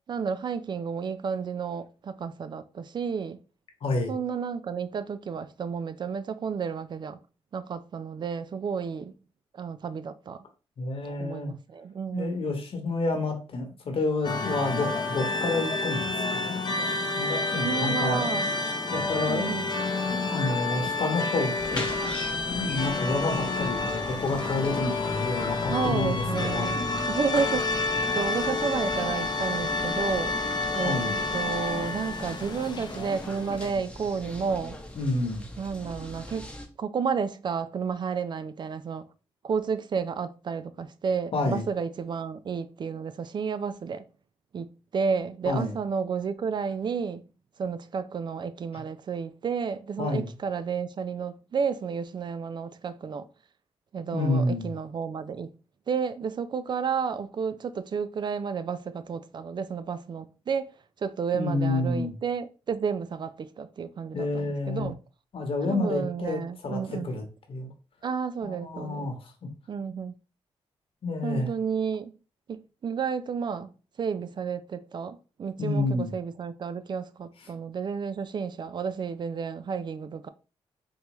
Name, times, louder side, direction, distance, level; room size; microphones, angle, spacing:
voice 1, 0.1-3.4 4.1-7.2 7.5-9.1 9.5-10.4 11.0-12.4 17.6-18.5 19.3-19.7 25.7-27.7 28.1-30.4 30.7-31.0 31.3-34.8 35.6-36.5 36.8-39.0 39.4-44.0 44.5-44.7 44.9-47.2 47.6-53.3 53.9-55.5 55.9-60.7 61.0-64.9 65.6-67.1 68.0-69.1 69.7-70.1 71.2-72.1 72.5-73.7 74.0-80.3, right 6 dB, 45° right, 0.3 m, -31 dB
voice 2, 3.8-4.1 10.8-11.5 12.1-16.5 17.2-18.5 18.9-19.6 20.1-21.9 22.2-26.9 30.8-31.2 34.9-35.4 41.3-41.7 45.4-45.7 48.7-48.8 50.0-50.3 54.1-54.7 61.3-62.1 64.1-64.9 65.3-67.2 67.5-67.7 68.4-69.3 71.0-71.5 75.6-76.1, left 2 dB, 60° left, 1.1 m, -29 dB
sound 1, 14.2-33.7, left 3 dB, 45° left, 0.6 m, -29 dB
sound 2, 21.6-36.7, left 1 dB, 10° left, 0.8 m, -41 dB
4.6 x 2.2 x 3.0 m
cardioid pair, 85°, 10 cm